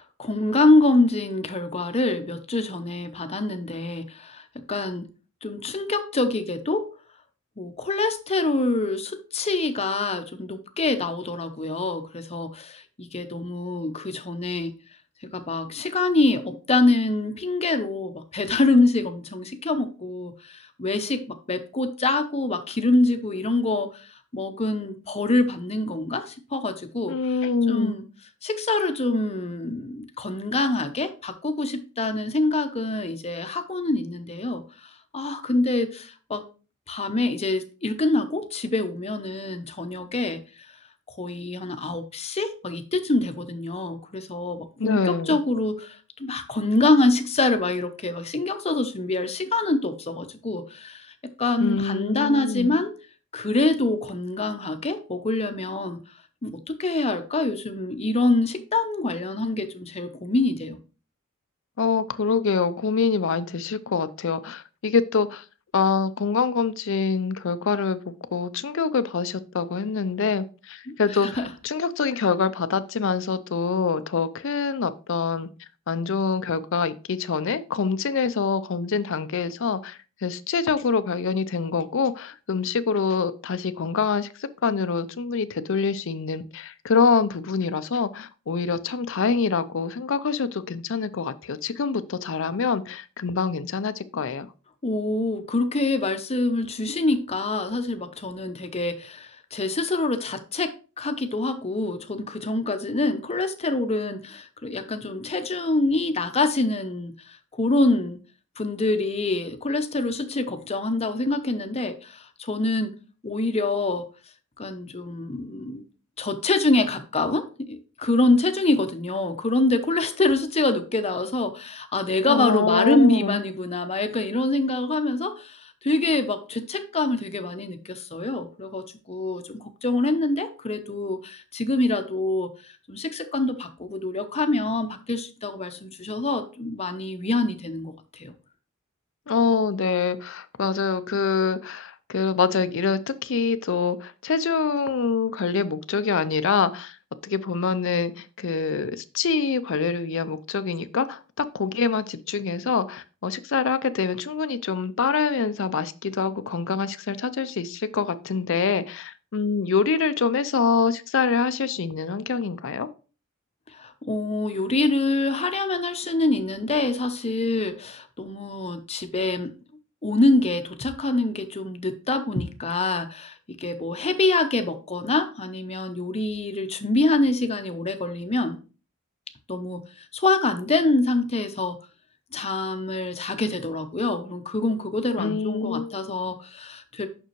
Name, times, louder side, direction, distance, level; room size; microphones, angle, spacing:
voice 1, 0.0-5.1 5.4-6.9 7.6-14.7 15.2-27.2 27.7-28.0 28.4-36.4 36.9-40.4 41.2-53.0 53.3-56.0 56.4-60.8 70.9-71.5 94.8-107.1 107.5-108.2 108.6-112.9 113.2-114.1 114.6-115.8 116.2-138.3 163.7-169.5 170.0-178.6 179.5-179.8 180.1-181.8 182.3-187.1, left 2 dB, 30° left, 0.8 m, -25 dB
voice 2, 27.1-28.0 44.8-45.4 51.6-52.8 61.8-65.4 65.7-75.5 75.9-94.5 122.3-123.4 139.3-147.0 147.2-162.9 185.2-186.2, left 5 dB, 65° left, 0.5 m, -25 dB
6.7 x 6.1 x 3.1 m
head